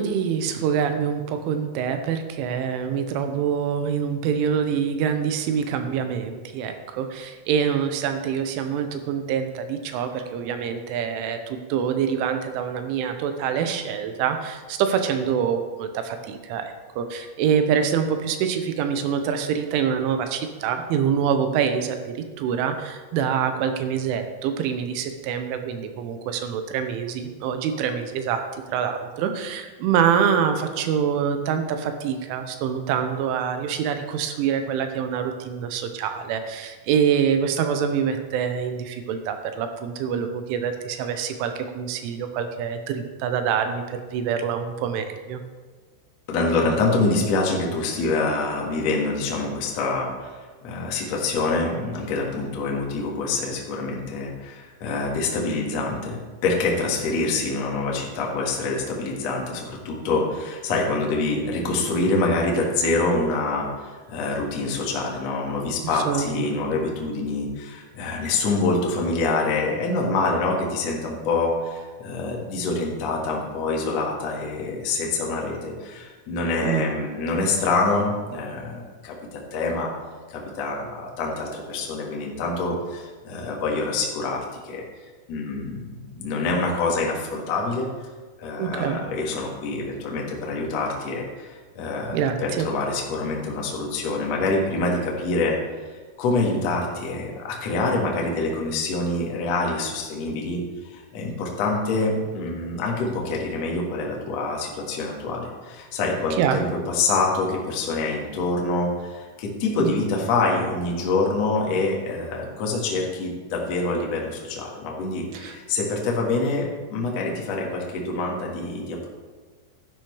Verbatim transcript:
Di sfogarmi un po' con te perché mi trovo in un periodo di grandissimi cambiamenti, ecco, e nonostante io sia molto contenta di ciò, perché ovviamente è tutto derivante da una mia totale scelta, sto facendo molta fatica, ecco. E per essere un po' più specifica, mi sono trasferita in una nuova città, in un nuovo paese addirittura, da qualche mesetto, primi di settembre, quindi comunque sono tre mesi, oggi tre mesi esatti tra l'altro, ma faccio tanta fatica, sto notando, a riuscire a ricostruire quella che è una routine sociale e questa cosa mi mette in difficoltà per l'appunto. Io volevo chiederti se avessi qualche consiglio, qualche dritta da darmi per viverla un po' meglio. Allora, intanto mi dispiace che tu stia vivendo, diciamo, questa eh, situazione, anche dal punto emotivo può essere sicuramente eh, destabilizzante, perché trasferirsi in una nuova città può essere destabilizzante, soprattutto, sai, quando devi ricostruire magari da zero una eh, routine sociale, no? Nuovi Sì. spazi, nuove abitudini, eh, nessun volto familiare, è normale, no? Che ti senta un po' eh, disorientata, un po' isolata e senza una rete. Non Mh. è, non è strano, eh, capita a te, ma capita a tante altre persone, quindi intanto eh, voglio rassicurarti che mm, non è una cosa inaffrontabile, Okay, eh, e io sono qui eventualmente per aiutarti e eh, per grazie. trovare sicuramente una soluzione. Magari prima di capire come aiutarti e a creare magari delle connessioni reali e sostenibili, è importante mm, anche un po' chiarire meglio qual è la tua situazione attuale. Sai quanto tempo Chiaro. è passato, che persone hai intorno, che tipo di vita fai ogni giorno e eh, cosa cerchi davvero a livello sociale, no? Quindi se per te va bene, magari ti farei qualche domanda di, di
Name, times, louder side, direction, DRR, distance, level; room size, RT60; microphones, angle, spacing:
voice 1, 0.0-28.4 28.7-45.4 66.0-66.7 76.6-76.9 88.6-89.0 92.1-92.7 106.4-106.7 109.8-110.1 115.3-115.6, right 7 dB, 85° right, 7 dB, 3.1 m, -25 dB
voice 2, 46.3-50.3 50.6-79.9 80.3-84.8 85.3-87.9 88.4-95.6 95.8-119.1, left 3 dB, 90° left, -1 dB, 1.4 m, -26 dB
11.5 x 10.5 x 3.2 m, 1.4 s
omnidirectional pair, 5.7 m